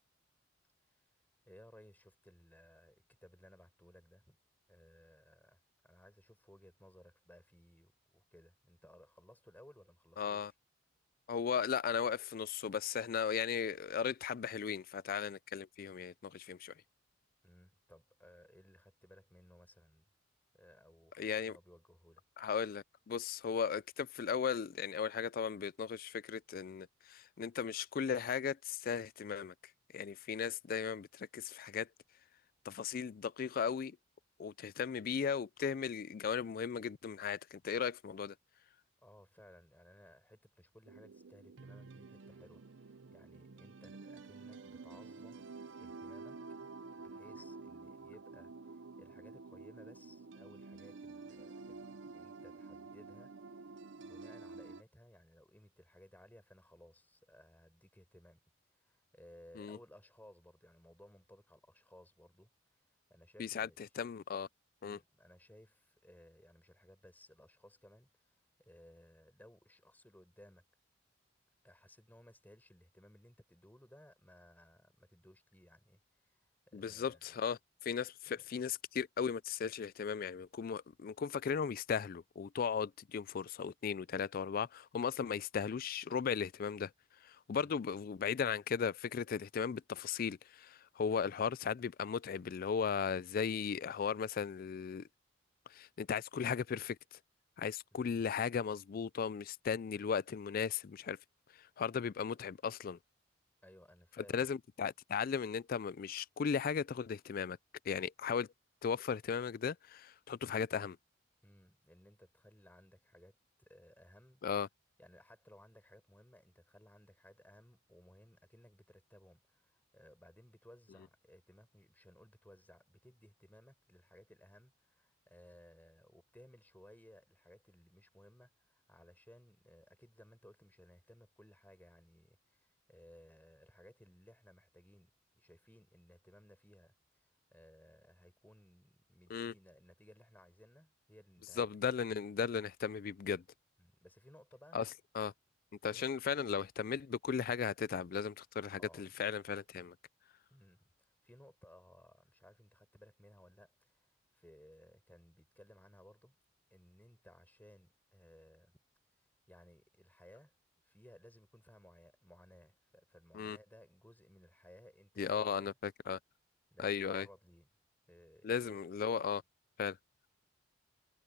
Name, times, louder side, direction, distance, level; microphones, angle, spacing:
voice 1, 1.5-4.4 4.7-10.5 17.4-20.1 20.5-22.2 39.0-45.5 45.8-46.4 47.0-53.7 54.0-58.4 58.7-62.5 63.1-63.8 64.8-70.6 71.6-77.4 78.3-78.4 87.5-87.7 97.9-98.1 103.6-104.6 111.4-114.4 115.0-141.8 143.8-144.8 145.9-146.4 148.8-149.2 150.5-154.1 154.3-156.4 156.7-158.8 159.5-160.5 160.8-165.7 166.7-167.8 168.1-168.9, equal, 10° left, 4.7 m, -61 dB
voice 2, 10.2-10.5 11.3-16.7 21.2-21.6 22.4-29.5 29.9-31.9 32.7-34.0 34.4-38.3 59.6-59.8 63.4-63.7 64.0-64.5 64.8-65.0 76.7-86.9 87.2-95.0 95.7-97.0 97.6-101.2 101.6-103.0 104.3-107.6 107.9-108.5 108.8-111.0 114.4-114.7 139.3-139.5 141.6-143.4 144.7-144.9 145.1-145.3 145.8-150.0 163.3-163.6 165.2-166.2 166.8-167.3 168.4-169.4 169.8-170.0, left 6 dB, 50° left, 0.4 m, -36 dB
sound 1, 40.8-54.8, right 3 dB, 75° right, 0.7 m, -50 dB
head